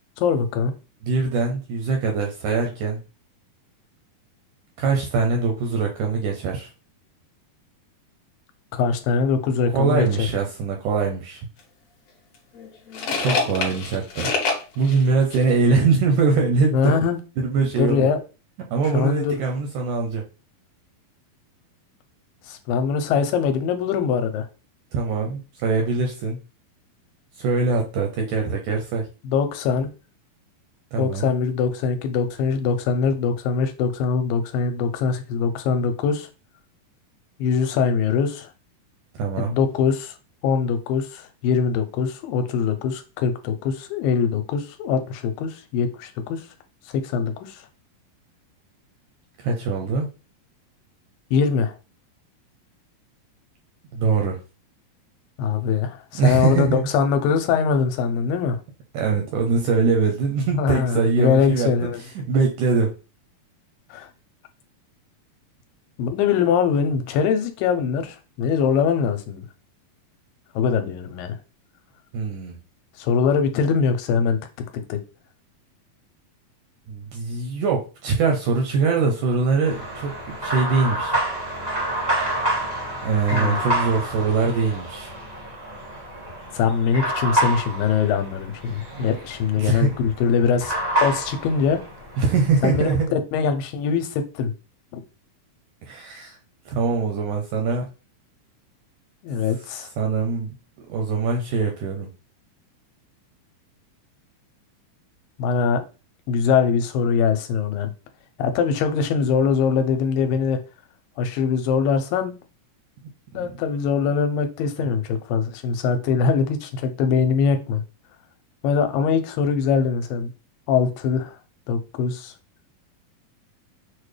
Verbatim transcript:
Sor bakalım. Birden yüze kadar sayarken kaç tane dokuz rakamı geçer? Kaç tane dokuz rakamı Kolaymış geçer? aslında kolaymış. Çok kolaymış hatta. Bugün biraz seni eğlendirme böyle. Ha, Bir böyle şey dur oldu. ya. Ama Şu bunun an dur. intikamını sana alacağım. Ben bunu saysam elimle bulurum bu arada. Tamam sayabilirsin. Söyle hatta teker teker say. doksan, Tamam. doksan bir, doksan iki, doksan üç, doksan dört, doksan beş, doksan altı, doksan yedi, doksan sekiz, doksan dokuz. yüzü saymıyoruz. Tamam. dokuz, on dokuz, yirmi dokuz, otuz dokuz, kırk dokuz, elli dokuz, altmış dokuz, yetmiş dokuz, seksen dokuz, Kaç oldu? yirmi. Doğru. Abi sen orada doksan dokuzu saymadın sandın değil mi? Evet onu söylemedin. Ha, Tek sayıya bir bilerek şey verdin. söylemedim. Bekledim. Bunu da bildim abi, benim çerezlik ya bunlar. Beni zorlamam lazım. O kadar diyorum yani. Hmm. Soruları bitirdim yoksa hemen tık tık tık tık. Yok çıkar soru çıkar da soruları çok şey değilmiş. Ee, çok zor sorular değilmiş. Sen beni küçümsemişim, ben öyle anladım şimdi. Ya, şimdi genel kültürle biraz az çıkınca sen beni mutlu etmeye gelmişsin gibi hissettim. Tamam o zaman sana Evet. sana o zaman şey yapıyorum. Bana güzel bir soru gelsin oradan. Ya tabii çok da şimdi zorla zorla dedim diye beni de aşırı bir zorlarsan ben tabii zorlamak da istemiyorum çok fazla. Şimdi saatte ilerlediği için çok da beynimi yakma. Ama, ama ilk soru güzeldi mesela. altı, dokuz,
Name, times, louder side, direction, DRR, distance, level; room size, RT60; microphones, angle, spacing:
voice 1, 0.2-0.7 8.7-10.1 16.7-17.2 17.8-18.2 18.9-19.4 22.5-24.4 29.2-29.9 31.0-36.3 37.4-38.5 39.4-40.1 40.4-46.4 46.9-47.6 51.3-51.7 55.4-58.6 60.5-62.0 63.9-64.1 66.0-69.5 70.6-71.4 73.0-74.4 74.9-75.0 83.3-83.8 86.5-91.8 92.6-94.5 94.9-95.0 99.2-99.9 105.4-105.8 106.3-107.9 108.4-110.6 111.2-112.3 113.3-117.8 118.6-120.3 120.7-121.3 121.7-122.3, left 6 dB, 80° left, 7 dB, 2.2 m, -22 dB
voice 2, 1.0-3.0 4.8-6.7 9.7-11.4 13.2-14.3 14.8-17.0 17.4-18.1 18.7-20.2 24.9-26.4 27.4-29.1 30.9-31.3 39.2-39.6 49.4-50.1 53.9-54.4 56.2-56.9 58.9-61.7 62.3-62.9 72.1-72.6 76.9-81.2 83.0-85.1 88.9-89.1 89.6-89.9 92.2-93.1 95.8-96.4 96.7-97.9 100.0-100.5 100.9-102.1, right 4 dB, 80° right, 2 dB, 1.8 m, -22 dB
sound 1, 11.6-11.7 12.3-15.5, left 4 dB, 65° left, 1.8 m, -27 dB
sound 2, 79.6-93.0, right 1 dB, 30° right, 0.7 m, -28 dB
6.4 x 2.2 x 3.2 m, 0.32 s
omnidirectional pair, 4.1 m